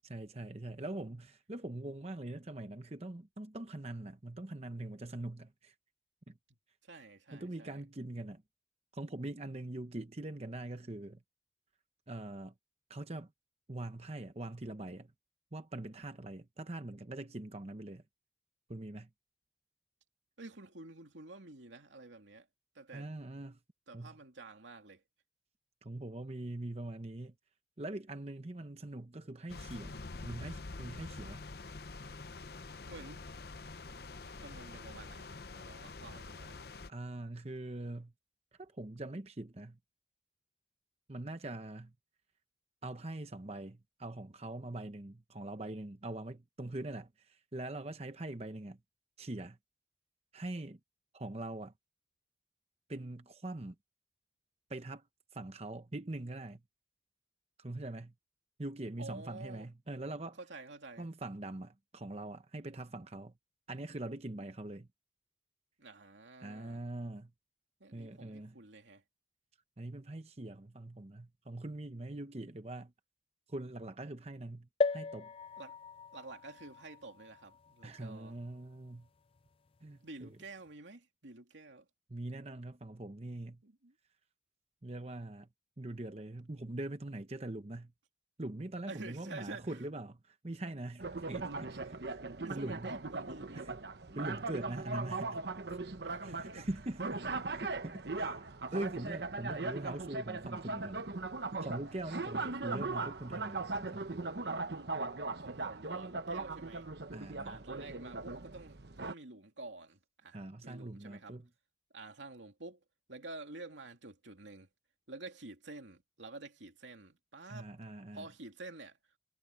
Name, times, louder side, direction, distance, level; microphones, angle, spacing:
voice 1, 0.0-5.7 6.3-6.4 7.3-8.4 8.9-11.2 12.1-12.5 12.9-13.3 13.7-15.1 15.5-18.0 18.7-19.1 22.9-23.6 23.9-24.2 25.8-27.3 27.8-31.4 35.7-35.9 36.9-38.1 38.6-39.8 41.1-41.9 42.8-48.8 49.2-49.6 50.3-50.8 51.1-51.7 52.9-53.8 54.7-55.1 55.3-56.6 57.6-58.1 58.6-60.4 61.0-63.3 63.7-64.9 66.4-67.3 67.9-68.6 69.8-72.9 73.5-75.3 77.8-79.1 79.8-80.4 82.1-83.6 84.8-85.5 85.8-87.9 88.4-92.2 92.5-92.9 93.5-93.7 94.2-95.4 96.2-98.5 98.7-101.0 101.6-104.3 107.1-107.6 110.3-111.5 117.5-118.3, right 2 dB, 35° right, 0.9 m, -43 dB
voice 2, 6.8-7.8 20.4-22.5 22.7-23.1 23.9-25.0 32.9-33.2 34.4-36.6 59.0-59.7 60.4-61.1 65.8-66.8 67.8-69.0 75.6-75.8 76.1-78.4 80.0-81.9 83.6-83.9 88.9-89.8 92.1-93.9 95.3-96.7 98.6-98.7 105.4-106.9 107.4-111.4 111.9-112.8 113.1-114.7 115.1-117.7 118.1-119.0, right 2 dB, 90° right, 2.9 m, -50 dB
sound 1, 29.5-36.9, left 3 dB, 55° left, 0.8 m, -46 dB
sound 2, 74.8-78.5 79.1-79.2 79.4-79.5, left 4 dB, 30° left, 0.3 m, -37 dB
sound 3, 91.0-109.1, right 3 dB, 65° right, 1.0 m, -39 dB
head